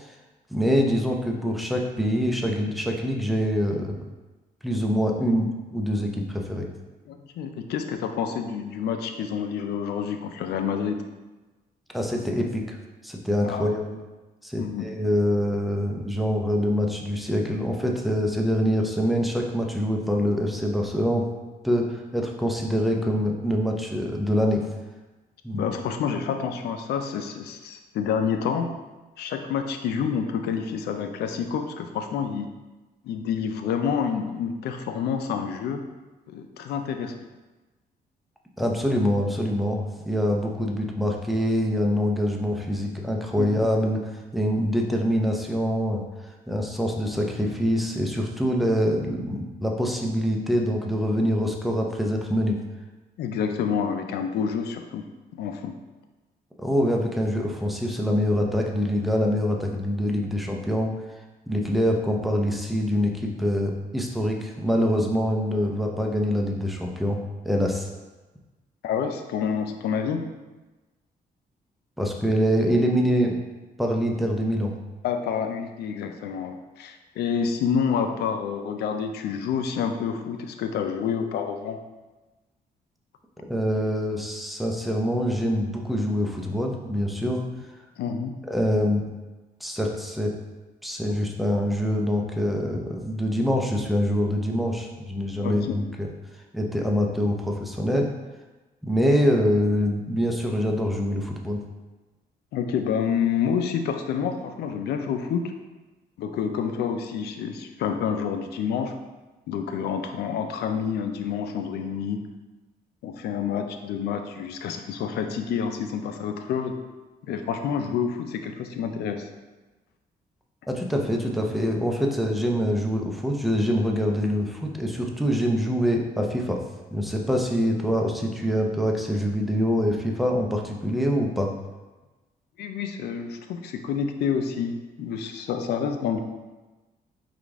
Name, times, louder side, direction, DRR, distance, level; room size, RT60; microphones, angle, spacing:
voice 1, 0.5-4.0 4.6-6.7 11.9-12.8 13.0-14.0 14.4-21.3 21.6-24.6 25.4-25.6 38.6-44.0 44.3-46.0 46.5-52.6 56.6-60.9 61.5-67.9 72.0-73.4 73.8-74.7 83.5-87.4 88.5-89.1 89.6-90.3 90.8-96.1 96.5-98.1 98.8-101.6 120.7-126.6 126.9-131.5, equal, ahead, 1 dB, 0.6 m, -25 dB
voice 2, 7.1-11.0 13.4-13.7 14.6-14.9 25.5-28.7 29.2-32.5 33.0-35.9 36.3-37.1 43.4-43.5 53.2-55.0 55.3-55.7 68.8-70.3 75.0-81.8 88.0-88.3 95.4-95.8 102.5-105.4 106.2-109.0 109.5-112.2 113.0-116.8 117.2-119.3 132.6-136.2, left 7 dB, 85° left, 6 dB, 0.4 m, -28 dB
5.1 x 2.4 x 3.5 m, 1.2 s
cardioid pair, 90°, 16 cm